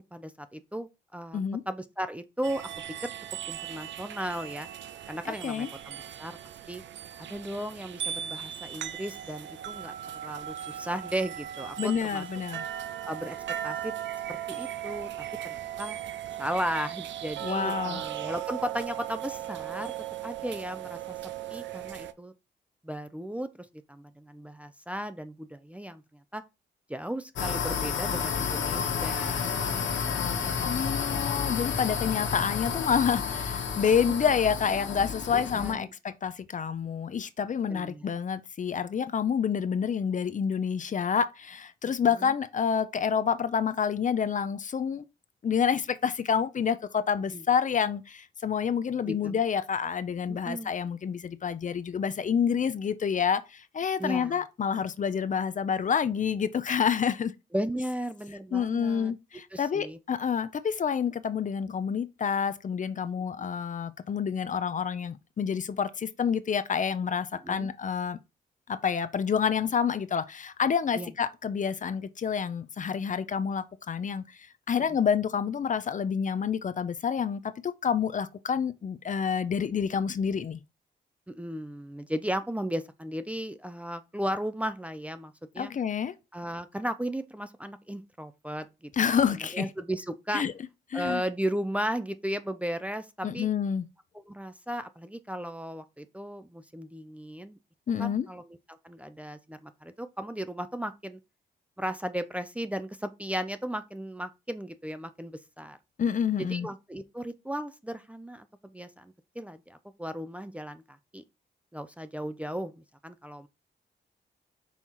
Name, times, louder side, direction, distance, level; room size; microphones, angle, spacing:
voice 1, 0.0-1.4 1.7-2.6 3.0-3.1 3.4-4.7 5.1-6.4 6.7-6.8 7.2-10.0 10.2-12.3 13.1-13.9 14.3-15.1 15.4-16.0 16.4-19.9 20.2-21.2 21.5-22.3 22.8-23.5 23.9-26.0 26.3-26.4 26.9-30.5 34.1-34.2 35.3-35.9 37.7-38.1 42.2-42.3 47.3-47.4 49.0-49.4 50.3-50.7 54.0-54.4 57.5-59.1 59.5-60.0 63.4-63.5 67.4-67.7 71.0-71.1 74.8-75.0 81.3-85.7 86.3-88.9 89.5-90.4 90.9-93.5 94.3-97.6 98.0-98.4 98.7-101.2 101.8-105.8 106.4-108.5 108.7-111.2 111.7-113.5, equal, 5° right, 0.6 m, -35 dB
sound 1, 2.4-22.1, right 11 dB, 80° right, 0.6 m, -38 dB
voice 2, 5.2-5.7 11.8-12.6 17.4-18.0 30.6-45.0 45.4-57.3 58.5-68.2 68.7-74.4 74.7-80.6 85.6-86.1 88.9-89.7 90.3-90.5 90.9-91.2 93.2-93.8 97.9-98.3 106.0-106.7, left 7 dB, 40° left, 0.6 m, -28 dB
sound 2, 27.3-35.7, left 6 dB, 85° left, 1.4 m, -30 dB
5.7 x 4.1 x 4.6 m
cardioid pair, 110°, 19 cm